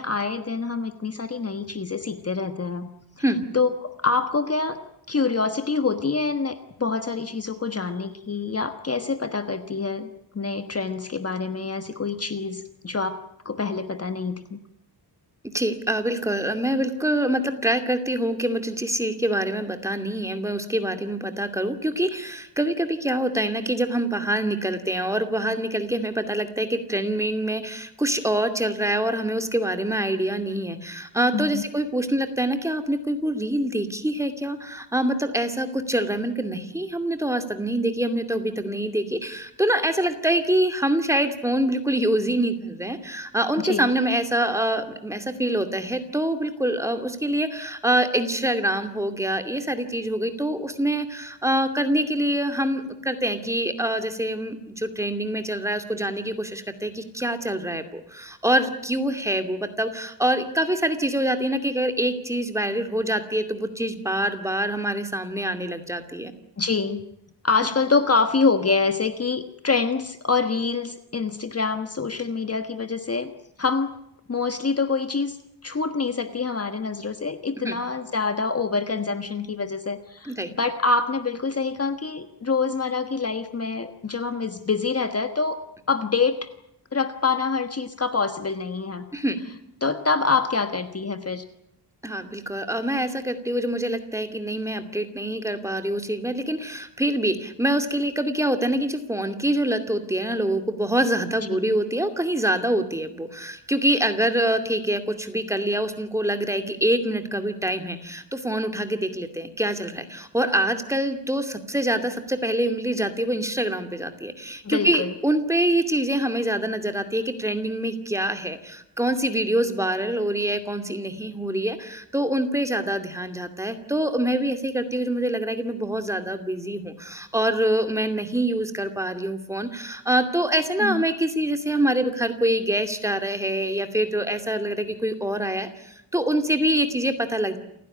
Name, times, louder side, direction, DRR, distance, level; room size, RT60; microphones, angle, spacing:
voice 1, 0.0-2.9 3.5-4.8 5.1-10.1 10.3-13.2 13.4-14.6 31.3-31.6 43.6-43.9 66.6-67.0 67.4-73.3 73.6-73.9 74.3-75.4 75.6-85.6 85.9-86.5 86.9-89.1 89.8-91.4 101.5-101.7 114.6-115.1 130.8-131.0, left 4 dB, 35° left, 9 dB, 1.4 m, -26 dB
voice 2, 15.5-66.3 77.6-77.8 80.2-80.5 89.1-89.4 92.0-137.6, right 1 dB, 5° right, 7 dB, 2.5 m, -25 dB
29.0 x 16.0 x 9.9 m, 0.79 s
wide cardioid pair, 150°, 42 cm